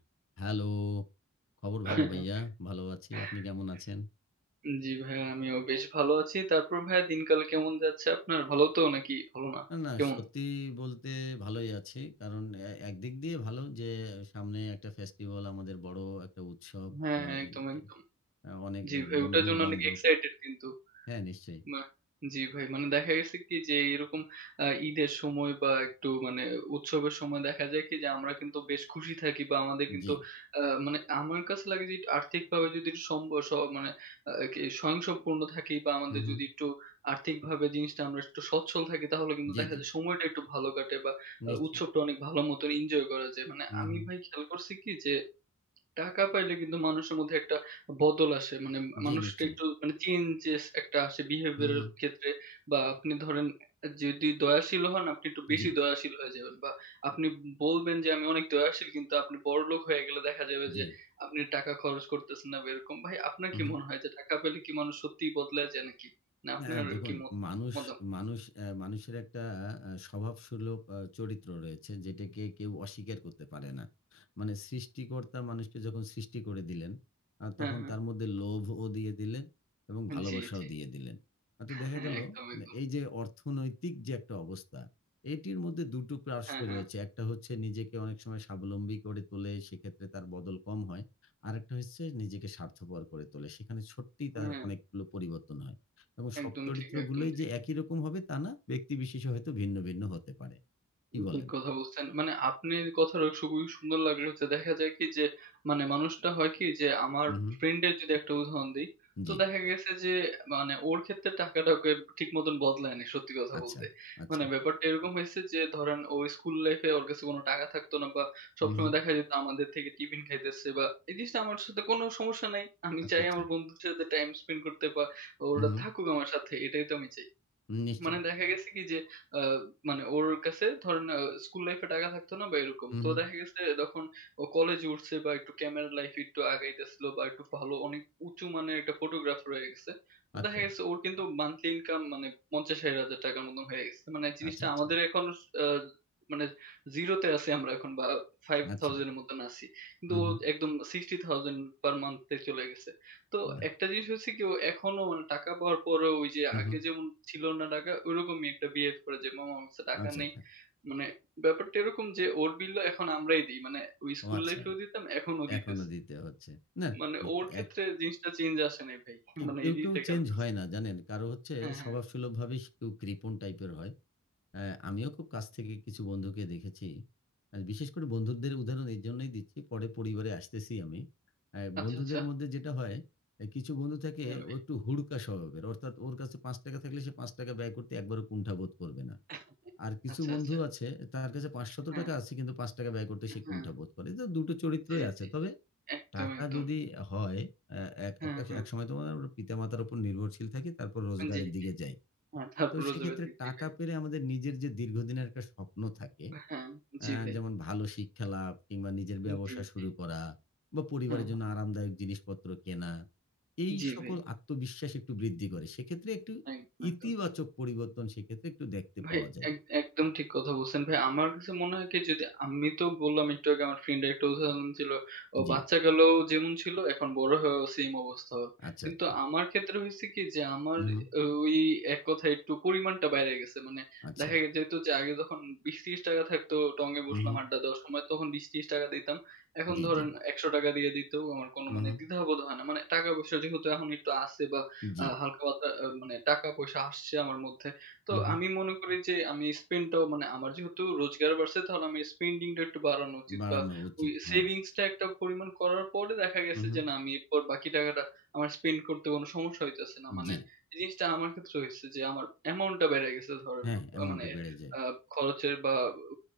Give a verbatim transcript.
Hello, খবর ভালো ভাইয়া। ভালো আছি। আপনি কেমন আছেন? জি ভাইয়া আমিও বেশ ভালো আছি। তারপর ভাইয়া দিনকাল কেমন যাচ্ছে আপনার? ভালো তো নাকি ভালো না? না, না কেমন? সত্যি বলতে ভালোই আছি। কারণ এ একদিক দিয়ে ভালো যে সামনে একটা ফেস্টিভাল আমাদের বড় একটা উৎসব। হ্যাঁ, হ্যাঁ, একদম, একদম। আ অনেক জি ভাই ওটার জন্য অনেক বন্ধু-বান্ধব এক্সাইটেড কিন্তু। হ্যাঁ, নিশ্চয়ই। মা জি ভাই মানে দেখা গেছে কি যে এরকম আ ঈদের সময় বা একটু মানে উৎসবের সময় দেখা যায় কি যে আমরা কিন্তু বেশ খুশি থাকি বা আমাদের জি, কিন্তু আ মানে আমার কাছে লাগে যে আর্থিকভাবে যদি একটু সম্ব স মানে আ কি স্বয়ংসম্পূর্ণ থাকি বা হু, আমাদের হু। যদি একটু আর্থিকভাবে জিনিসটা আমরা একটু সচ্ছল থাকি তাহলে কিন্তু জি, দেখা জি। যায় সময়টা একটু ভালো কাটে বা আ নিশ্চয়ই। উৎসবটা অনেক ভালো মতন এনজয় করা যায়। মানে হু, আমি হু। ভাই খেয়াল করছি কি যে টাকা পাইলে কিন্তু মানুষের মধ্যে একটা বদল আসে। মানে জি, মানুষটা নিশ্চয়ই। একটু মানে চেঞ্জেস একটা আসে হু, বিহেভিয়ার হু। এর ক্ষেত্রে বা আপনি ধরেন যদি দয়াশীল হন আপনি একটু জি, বেশি দয়াশীল হয়ে যাবেন বা আপনি বলবেন যে আমি অনেক দয়াশীল কিন্তু আপনি বড়লোক হয়ে গেলে দেখা যাবে জি। যে আপনি টাকা খরচ করতেছেন না বা এরকম। ভাই আপনার হু, কি হু। মনে হয় যে টাকা পেলে কি মানুষ সত্যিই বদলায় যায় নাকি? না হ্যাঁ, আপনার কি দেখুন মত মানুষ মতামত? মানুষ অ্যা মানুষের একটা আ স্বভাবসুলভ আ চরিত্র রয়েছে যেটাকে কেউ অস্বীকার করতে পারে না। মানে সৃষ্টিকর্তা মানুষকে যখন সৃষ্টি করে দিলেন, আ হ্যাঁ, তখন হ্যাঁ। তার মধ্যে লোভও দিয়ে দিলেন এবং জি, ভালোবাসাও জি। দিয়ে দিলেন। আ তো দেখা হ্যাঁ, গেল একদম, উম একদম। এই যে অর্থনৈতিক যে একটা অবস্থা, এটির মধ্যে দুটো পার্শ্ব হ্যাঁ, হ্যাঁ। রয়েছে। একটা হচ্ছে নিজেকে অনেক সময় স্বাবলম্বী করে তোলে, সেক্ষেত্রে তার বদল কম হয়। আরেকটা হচ্ছে নিজেকে স্বার্থপর করে তোলে। সেখানে সত্যিই তার হ্যাঁ, অনেকগুলো পরিবর্তন হয়। এবং সব একদম ঠিক, একদম চরিত্রগুলোই যে ঠিক। একই রকম হবে তা না, ব্যক্তি বিশেষে হয়তো ভিন্ন, ভিন্ন হতে পারে। কি ঠিক বলেন? কথা বলছেন। মানে আপনার কথাটা খুবই সুন্দর লাগলো যে দেখা যায় কি যে মানে মানুষটা হয় কি যে আমার হু, হু। ফ্রেন্ডের যদি একটা উদাহরণ দেই, তো জি। দেখা গেছে যে মানে ওর ক্ষেত্রে টাকাটাকে ঠিক মতন বদলায়নি সত্যি কথা আচ্ছা, বলতে। মানে আচ্ছা। ব্যাপারটা এরকম হয়েছে যে ধরেন ও স্কুল লাইফে ওর কাছে কোনো টাকা থাকতো না বা হু, হু। সবসময় দেখা যেত আমাদের থেকে টিফিন খাইতেছে বা এই জিনিসটা আমার সাথে কোনো সমস্যা নাই। আমি আচ্ছা, চাই আচ্ছা। আমার বন্ধুর সাথে টাইম স্পেন্ড করতে বা হু, ওরা হু। থাকুক আমার সাথে এটাই তো আমি চাই। মানে নিশ্চয়ই। দেখা গেছে কি যে আ মানে ওর কাছে ধরেন আ স্কুল লাইফ এ টাকা থাকতো না বা এরকম। হু, তো হু। দেখা গেছে তখন ও কলেজে উঠছে বা একটু ক্যামেরা লাইফ এ একটু আগাইতেছিল বা একটু ভালো অনেক উঁচু মানের একটা ফটোগ্রাফার হয়ে গেছে। তো দেখা আচ্ছা, গেছে ওর কিন্তু মান্থলি ইনকাম মানে পঞ্চাশ ষাট হাজার টাকার মতন হয়ে গেছে। মানে আচ্ছা, জিনিসটা আচ্ছা, আমাদের এখন আ মানে শূন্য তে আছি আমরা এখন বা আচ্ছা। পাঁচ হাজার এর মতন আছি। কিন্তু হু, ও হু। একদম ষাট হাজার পার মান্থ এ চলে গেছে। তো বাহ! একটা জিনিস হচ্ছে কি ও এখনো মানে টাকা পাওয়ার পরেও ওই যে হু, হু। আগে যেমন ছিল না টাকা ওরকমই একটা বিহেভ করে যে, "মামা আমার কাছে টাকা আচ্ছা, নেই।" আচ্ছা। মানে ব্যাপারটা এরকম যে ওর বিলও এখন আমরাই দিই। মানে ওই ও স্কুল আচ্ছা। লাইফেও দিতাম এখনো এখনো দিতেছি। দিতে হচ্ছে। না, মানে এ ওর এক ক্ষেত্রে জিনিসটা চেঞ্জ আসে নাই ভাই। মানে এই কেউ, কেউ জিনিসটা খেয়াল চেঞ্জ করছি। হয় না জানেন। কারো হচ্ছে হ্যাঁ, হ্যাঁ। স্বভাবসুলভভাবেই কেউ কৃপণ টাইপের হয়। অ্যা আমিও খুব কাছ থেকে কিছু বন্ধুকে দেখেছি। আ বিশেষ করে বন্ধুদের উদাহরণ এইজন্যই দিচ্ছি, পরে পরিবারে আসতেছি আমি। অ্যা আচ্ছা, আচ্ছা। বন্ধুদের মধ্যে যেটা হয়, এ কিছু বন্ধু থাকে হ্যাঁ ও ভাই। একটু হুড়কা স্বভাবের। অর্থাৎ ওর কাছে ৳পাঁচ টাকা থাকলে সে ৳পাঁচ টাকা ব্যয় করতে একবারও কুণ্ঠাবোধ করবে না। আর কিছু আচ্ছা, বন্ধু আচ্ছা। আছে তার কাছে ৳পাঁচশত হ্যাঁ, টাকা আছে কিন্তু ৳পাঁচ টাকা ব্যয় করতে সে হ্যাঁ। কুণ্ঠাবোধ করে। তো দুটো জি, চরিত্রই আছে। জি। তবে একদম, টাকা একদম। যদি হয় অ্যা এক হ্যাঁ, একটা হ্যাঁ। একসময় তো আমরা পিতামাতার উপর নির্ভরশীল থাকি, তারপর জি, রোজগারের জি। দিকে যাই। হ্যাঁ, তো তারপর রোজগারের সেক্ষেত্রে দিক থেকে। টাকা পেলে আমাদের নিজের যে দীর্ঘদিনের একটা স্বপ্ন থাকে, হ্যাঁ, আ জি ভাই। যেমন ভালো শিক্ষা লাভ কিংবা নিজের জি, ব্যবসা জি। শুরু করা বা হ্যাঁ, পরিবারের জন্য হ্যাঁ। আরামদায়ক জিনিসপত্র কেনা, এই জি ভাই। সকল আত্মবিশ্বাস একটু বৃদ্ধি করে। সেক্ষেত্রে একটু একদম, একদম। ইতিবাচক পরিবর্তন সেক্ষেত্রে একটু দেখতে ভাই পাওয়া যায়। এক একদম ঠিক কথা বলছেন ভাই। আমার কাছে মনে হয় কি যদি আমি তো বললাম একটু আগে আমার ফ্রেন্ডের একটা উদাহরণ ছিল। ও জি। বাচ্চাকালেও যেমন ছিল এখন বড় হয়েও সেইম অবস্থা ওর। আচ্ছা, কিন্তু আচ্ছা। আমার ক্ষেত্রে হইছে কি যে আমার হু, হু। ও ওই এক কথায় একটু পরিমাণটা বাইরে গেছে। মানে আচ্ছা। দেখা যেত যে আগে যখন ৳বিশ ত্রিশ টাকা থাকতো টঙে হু, হু। বসলাম আড্ডা দেওয়ার সময় তখন ৳বিশ ত্রিশ টাকা দিতাম। এখন জি, জি। ধরেন ৳একশ টাকা দিয়ে দিতেও আমার কোনো হু, মানে হু। দ্বিধাবোধ হয় না। মানে টাকা-পয়সা যেহেতু এখন একটু আছে বা আ জি। হালকা পাতলা আ মানে টাকা-পয়সা আসছে আমার মধ্যে। তো হু, হু। আমি মনে করি যে আমি স্পেন্ডটাও মানে আমার যেহেতু রোজগার বাড়ছে তাহলে আমি স্পেন্ডিং টা একটু বাড়ানো উচিত বা বাড়ানো ওই উচিত। হ্যাঁ। সেভিংস টা একটা পরিমাণ করার পরে দেখা হু, গেছে হু। যে না আমি এরপর বাকি টাকাটা আমার স্পেন্ড করতে কোনো সমস্যা হইতেছে না। মানে জি। এই জিনিসটা আমার ক্ষেত্রে হইছে যে আমার অ্যামাউন্ট টা বেড়ে গেছে ধরেন হ্যাঁ, আ মানে অ্যামাউন্টটা বেড়ে যায়। আ খরচের বা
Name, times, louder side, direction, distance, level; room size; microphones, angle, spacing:
voice 1, 0.4-1.0 1.6-4.1 9.7-17.6 18.4-20.0 21.1-21.6 29.9-30.2 36.1-36.4 39.5-39.8 41.4-41.6 43.7-44.1 49.0-49.5 51.6-51.9 55.5-55.7 60.7-60.9 63.5-63.8 66.6-77.0 77.4-79.5 79.9-81.2 81.6-84.9 85.2-91.0 91.4-95.7 96.2-100.6 101.1-101.5 107.3-107.6 109.2-109.4 113.5-113.9 114.2-114.5 118.6-118.9 123.4-123.5 125.5-125.9 127.7-128.2 132.9-133.2 140.3-140.6 144.4-144.7 148.6-149.0 150.1-150.4 153.5-153.6 156.5-156.8 160.0-160.2 164.2-164.7 165.5-167.7 169.4-173.9 174.5-177.0 177.5-181.1 181.5-183.0 183.4-189.2 189.8-195.6 196.1-202.0 202.7-206.3 207.0-210.4 210.7-213.1 213.6-216.4 216.8-219.5 225.4-225.6 228.6-228.9 230.8-231.1 234.0-234.3 237.1-237.4 239.7-240.1 241.7-242.0 244.8-245.1 248.1-248.4 253.3-254.4 256.5-256.8 260.1-260.4 263.6-264.7, left 3 dB, 65° left, 0.8 m, -37 dB
voice 2, 1.8-2.2 3.1-3.4 4.6-9.7 10.0-10.2 16.9-18.0 18.8-21.1 21.7-21.9 22.2-45.2 46.0-53.5 53.8-64.0 64.3-66.1 66.4-67.3 67.7-68.0 77.6-77.9 80.1-80.5 81.7-82.6 86.5-86.8 94.4-94.7 96.4-97.3 101.1-107.3 107.6-108.9 109.3-127.3 128.0-145.9 146.3-161.1 161.4-165.6 167.0-170.2 171.6-171.9 182.1-182.2 184.3-184.4 189.3-189.4 190.3-190.4 191.9-192.1 193.5-193.7 194.9-195.1 195.9-196.6 198.2-198.6 201.2-201.5 202.3-203.2 203.6-203.7 206.3-207.4 209.3-209.6 211.1-211.2 213.8-214.1 216.5-216.9 219.0-228.5 228.8-258.1 258.3-260.4 260.7-263.7 263.9-264.3 264.7-266.1, right 3 dB, 40° right, 0.7 m, -33 dB
11.0 x 5.3 x 3.2 m
head